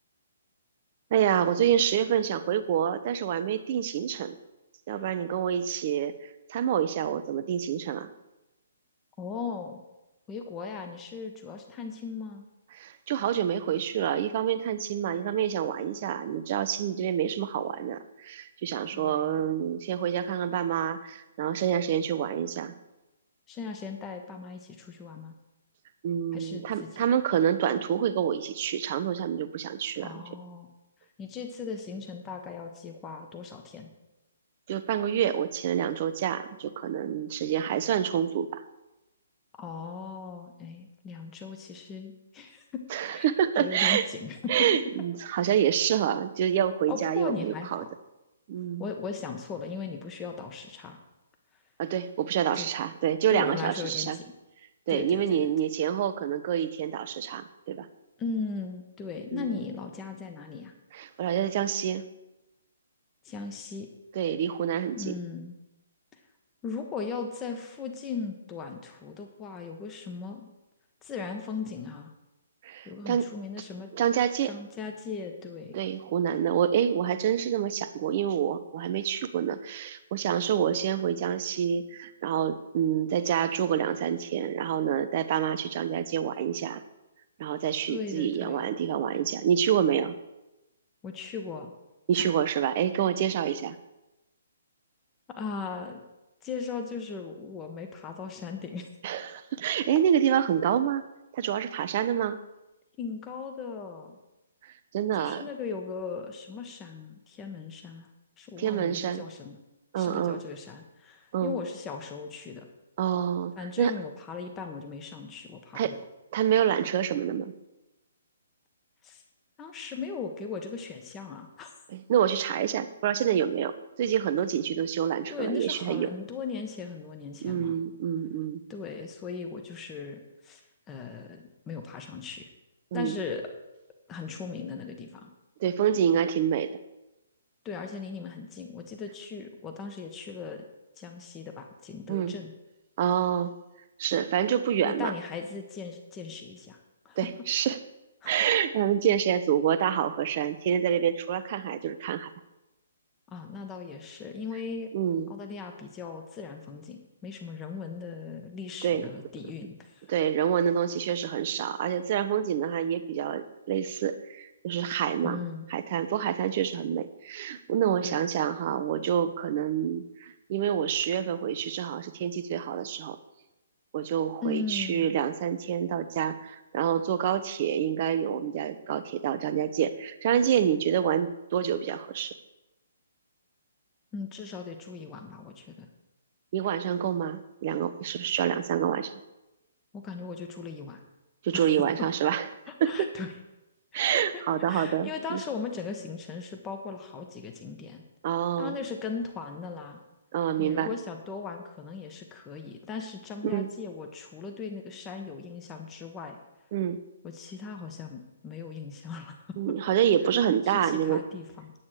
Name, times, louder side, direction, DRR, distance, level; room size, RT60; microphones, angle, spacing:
voice 1, 1.1-4.3 4.9-8.1 12.7-22.7 26.0-30.2 34.7-38.6 42.9-44.1 44.5-47.8 48.5-48.8 51.8-54.2 54.9-57.9 59.3-59.5 60.9-62.0 64.1-65.1 72.6-73.3 73.9-74.6 75.7-86.8 87.4-90.1 92.1-93.8 99.0-101.0 101.3-102.4 104.9-105.4 108.6-109.2 109.9-110.4 111.3-111.5 113.0-114.0 115.7-116.0 116.3-117.5 121.9-126.1 127.4-128.6 132.9-133.2 135.6-136.7 142.1-142.3 143.0-143.5 144.0-145.1 147.2-147.8 148.2-152.3 154.9-155.3 158.8-159.1 160.1-165.4 165.7-173.2 173.9-182.4 186.5-189.1 191.4-192.5 192.8-193.1 193.9-195.4 198.2-198.7 200.3-200.9 203.4-203.7 206.7-207.0 209.6-211.2, right 9 dB, 40° right, 12 dB, 0.8 m, -27 dB
voice 2, 9.2-9.8 10.3-12.5 18.9-19.4 23.5-25.3 26.3-26.9 30.0-30.7 31.2-33.9 39.6-42.8 43.1-43.3 43.6-44.5 46.9-47.9 48.8-51.0 52.5-52.7 53.3-54.2 54.9-55.5 58.2-60.7 63.2-63.9 65.0-65.5 66.6-70.5 71.0-72.1 72.8-73.9 74.5-75.8 87.9-88.6 91.0-91.7 92.1-92.2 95.4-96.0 96.4-98.9 103.0-104.2 105.1-108.1 108.4-109.6 110.0-112.7 113.6-116.0 119.0-119.2 119.6-121.7 125.3-127.8 128.7-130.6 130.9-132.5 132.9-133.4 134.1-135.3 137.6-140.7 141.0-142.5 144.8-146.8 147.0-147.2 148.2-148.3 153.3-154.9 155.3-160.1 165.2-165.7 168.0-168.2 174.4-175.0 184.1-185.9 189.9-191.0 191.5-191.7 192.7-193.3 193.9-194.4 194.7-198.0 198.6-200.0 200.6-206.4 207.2-209.5 210.6-211.7, left 5 dB, 20° left, 4 dB, 1.4 m, -38 dB
10.0 x 8.5 x 4.9 m, 0.98 s
figure-of-eight pair, 130°, 0 cm